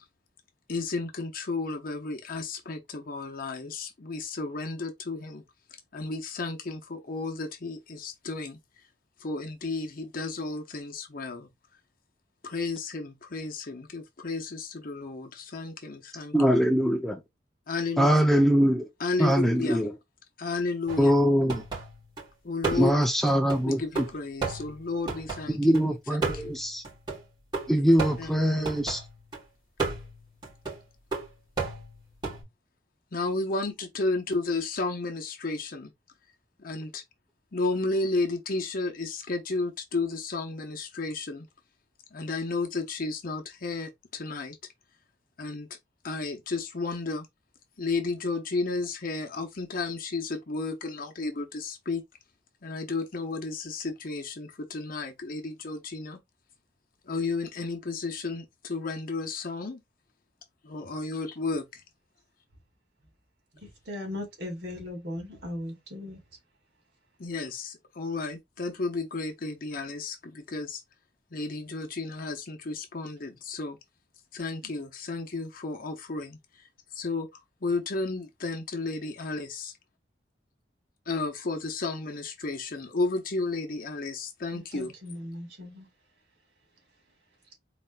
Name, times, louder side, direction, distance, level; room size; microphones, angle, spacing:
voice 1, 0.7-5.4 5.9-8.6 9.2-11.5 12.4-16.4 17.7-18.2 19.0-19.9 20.4-21.1 22.4-22.9 23.6-25.6 26.3-26.6 27.7-27.9 28.2-28.8 33.1-35.9 36.6-37.0 37.5-41.5 42.1-44.6 45.4-45.7 46.0-47.3 47.8-52.0 52.6-56.2 57.0-59.8 60.6-61.8 67.2-70.8 71.3-73.8 74.3-76.7 76.9-79.7 81.1-84.9, left 3 dB, 55° left, 0.8 m, -33 dB
voice 2, 16.3-17.2 18.0-18.9 19.2-19.9 21.0-21.6 22.8-23.8 25.6-26.8 27.7-29.0, equal, ahead, 0.5 m, -22 dB
sound 1, 20.9-22.2 22.6-25.8 26.2-29.4 29.8-32.4, right 4 dB, 25° right, 3.1 m, -35 dB
voice 3, 63.9-66.2 84.5-85.9, left 1 dB, 80° right, 2.4 m, -38 dB
4.2 x 4.0 x 2.2 m
head